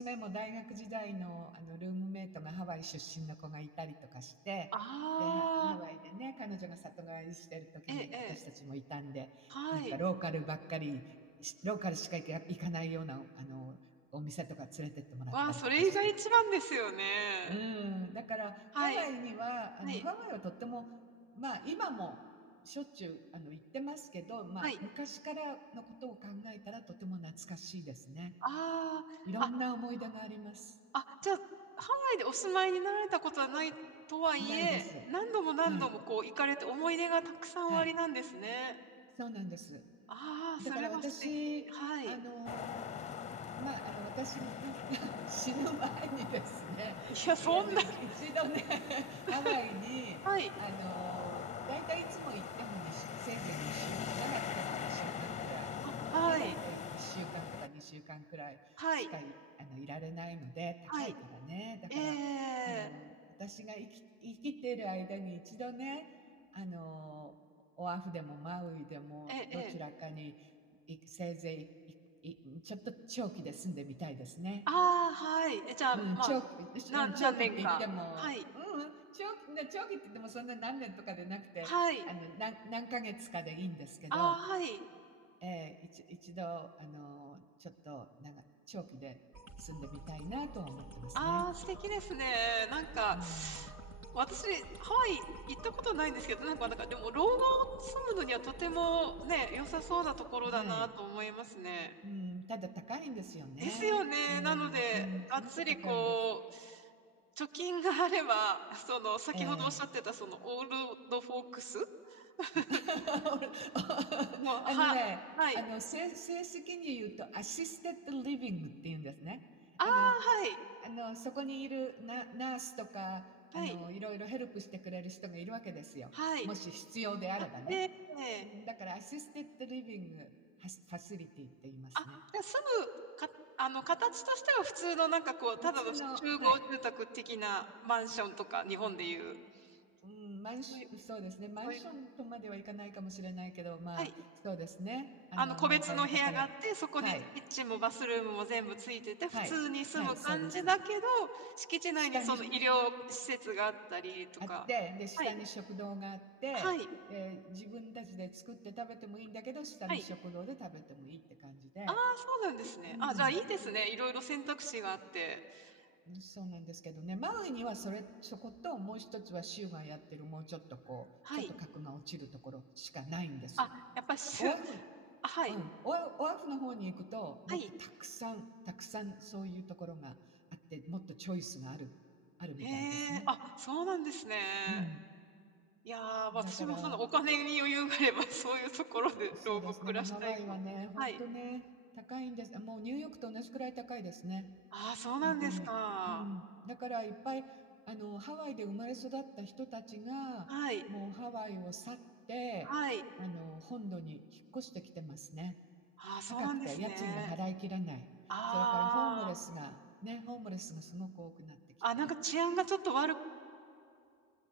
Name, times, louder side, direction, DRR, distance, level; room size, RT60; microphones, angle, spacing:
voice 1, 0.0-4.7 5.2-11.1 11.4-13.8 14.1-16.0 17.4-20.9 21.3-22.2 22.6-28.3 29.2-30.7 34.4-35.0 35.6-35.9 37.7-37.9 39.2-39.9 40.6-42.8 43.6-50.3 50.6-55.8 56.2-58.6 59.0-59.3 59.6-66.1 66.5-67.4 67.8-70.5 70.9-71.7 72.2-74.7 75.9-81.8 82.1-84.4 85.4-89.2 89.6-91.5 93.1-93.8 100.4-100.9 102.0-106.1 109.3-109.8 112.7-115.2 115.5-119.4 119.8-120.2 120.8-126.1 126.4-127.8 128.4-130.3 130.6-132.2 135.6-136.6 140.0-146.5 147.0-147.3 149.3-149.6 149.9-150.7 151.9-152.4 154.4-156.7 157.1-162.0 162.9-163.3 163.6-163.7 166.1-173.6 174.4-174.8 175.5-180.2 180.7-181.9 182.4-183.3 184.7-185.0 186.3-187.0 189.3-194.6 195.2-195.7 196.1-197.6 197.9-200.5 200.9-202.0 202.3-202.7 203.2-205.5 206.3-208.1 208.5-211.6 212.0-212.1, right 2 dB, 15° right, 9 dB, 0.9 m, -42 dB
voice 2, 4.7-5.8 7.9-8.3 9.5-9.9 15.3-17.6 18.7-19.0 19.8-20.0 24.6-24.8 28.4-29.5 30.9-31.4 31.8-33.7 34.1-38.8 40.1-42.1 47.1-48.2 49.3-49.6 50.2-50.5 56.1-56.5 58.8-59.1 60.9-61.1 61.9-62.9 69.3-69.7 74.7-76.3 76.9-77.8 78.2-78.4 81.6-82.0 84.1-84.8 91.1-93.7 94.1-95.2 95.6-101.9 103.6-106.8 107.4-112.7 114.4-114.9 115.4-115.6 119.8-120.6 123.5-123.7 126.1-126.5 127.7-128.5 131.9-132.1 132.3-132.9 133.2-133.3 133.6-139.4 140.7-140.8 141.6-141.8 144.0-144.1 145.4-147.1 147.5-154.7 155.2-155.3 156.5-156.9 159.9-160.0 161.9-165.7 171.2-171.5 173.6-173.7 174.0-174.5 175.2-175.5 177.5-177.7 182.6-184.8 185.8-190.6 191.0-191.2 194.7-196.2 200.5-200.8 202.6-203.0 206.0-207.3 208.3-209.3 211.8-213.2, right 6 dB, 45° right, 8 dB, 1.2 m, -35 dB
sound 1, 42.5-57.7, left 8 dB, 20° left, 0.5 m, -42 dB
sound 2, 89.3-100.2, right 2 dB, 85° right, 2.9 m, -49 dB
21.0 x 20.0 x 9.4 m, 2.4 s
hypercardioid pair, 80°, 40 cm